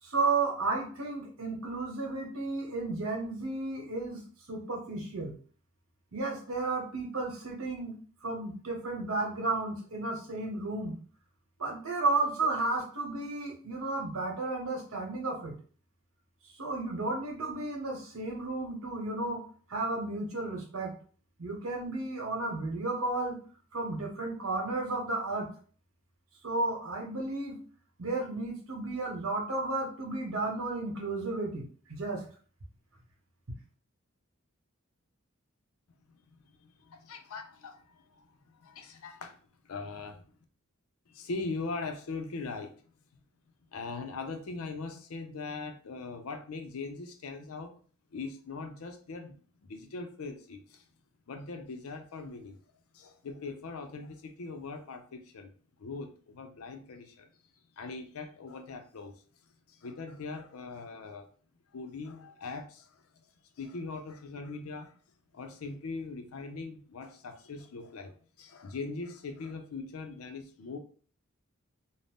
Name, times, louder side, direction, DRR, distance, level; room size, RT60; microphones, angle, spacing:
voice 1, 0.0-4.2 4.5-5.3 6.1-7.9 8.2-10.9 11.6-15.5 16.6-19.4 19.7-20.9 21.4-23.4 23.7-25.5 26.4-27.6 28.0-32.2, right 3 dB, 80° right, 0 dB, 1.0 m, -33 dB
voice 2, 36.1-39.4 39.6-40.2 41.1-42.8 43.7-47.8 48.1-50.9 51.3-52.6 52.9-55.5 55.8-57.3 57.8-59.2 59.7-61.3 61.7-63.3 63.6-65.0 65.3-70.8, left 3 dB, 90° left, 6 dB, 0.5 m, -41 dB
2.6 x 2.0 x 3.4 m, 0.43 s
head